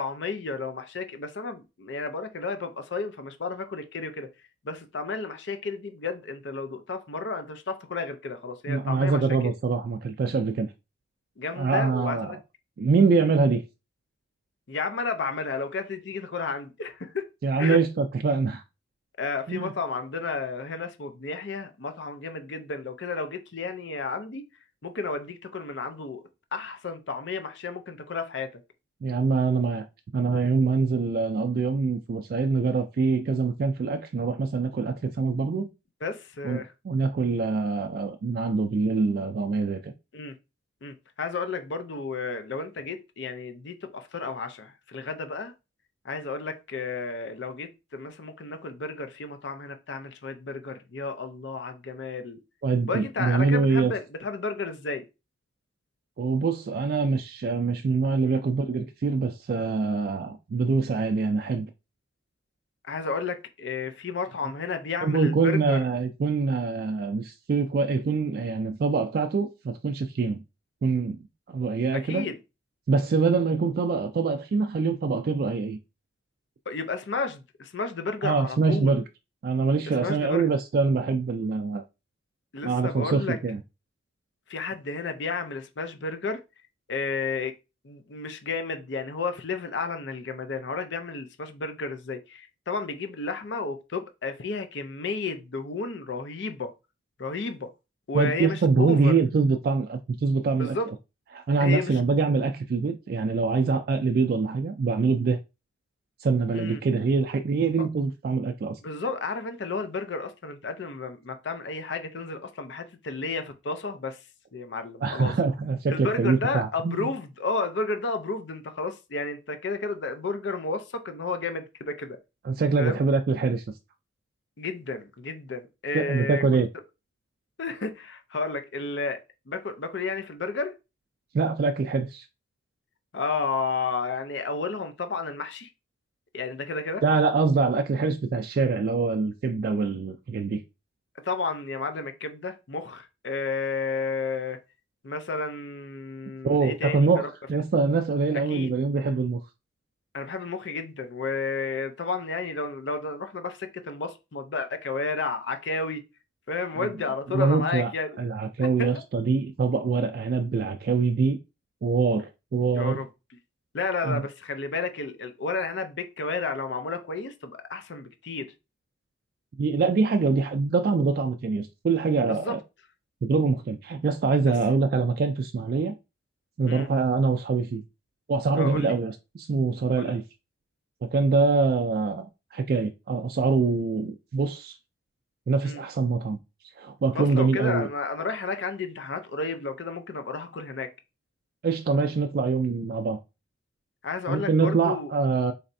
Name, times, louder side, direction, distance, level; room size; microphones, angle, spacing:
voice 1, 0.0-4.3 4.6-9.2 11.4-12.4 14.7-17.3 17.6-17.8 19.2-24.4 24.8-28.6 36.0-36.7 40.1-40.4 40.8-45.5 46.0-52.4 52.9-55.0 58.2-58.4 62.8-65.8 71.9-72.4 76.7-79.0 79.9-80.5 82.5-83.4 84.5-86.4 86.9-87.5 87.8-96.7 97.2-97.7 98.1-99.1 100.6-100.9 101.6-102.0 106.5-106.8 107.8-107.9 108.8-114.2 114.5-115.3 115.9-122.2 122.8-123.0 124.6-126.4 127.6-129.2 129.5-130.7 133.1-135.7 136.3-137.0 141.2-144.6 145.0-147.3 148.3-148.7 150.1-156.0 156.5-158.1 158.6-158.9 162.7-163.1 163.7-168.5 172.2-172.5 176.7-176.9 178.6-178.9 180.0-180.2 185.6-185.8 187.2-190.9 194.0-195.1, left 4 dB, 75° left, 0.5 m, -32 dB
voice 2, 8.7-10.7 11.6-12.4 12.8-13.6 17.4-18.6 19.5-19.7 29.0-29.8 30.1-35.7 36.4-39.9 52.6-53.9 56.2-61.7 65.0-70.4 70.8-71.2 71.5-72.3 72.9-75.8 78.2-79.0 79.4-81.8 82.6-83.6 98.1-100.8 101.3-105.4 106.2-108.8 115.0-117.1 122.4-123.7 125.9-126.7 131.3-132.3 137.0-140.6 146.4-149.4 156.8-156.9 157.3-157.9 158.2-161.4 161.8-163.0 164.0-164.2 169.6-172.6 173.2-175.9 176.6-177.8 178.3-180.2 181.0-184.8 185.5-186.4 186.8-187.9 191.6-193.2 194.3-195.5, right 4 dB, 55° right, 0.3 m, -24 dB
4.1 x 3.2 x 2.6 m
head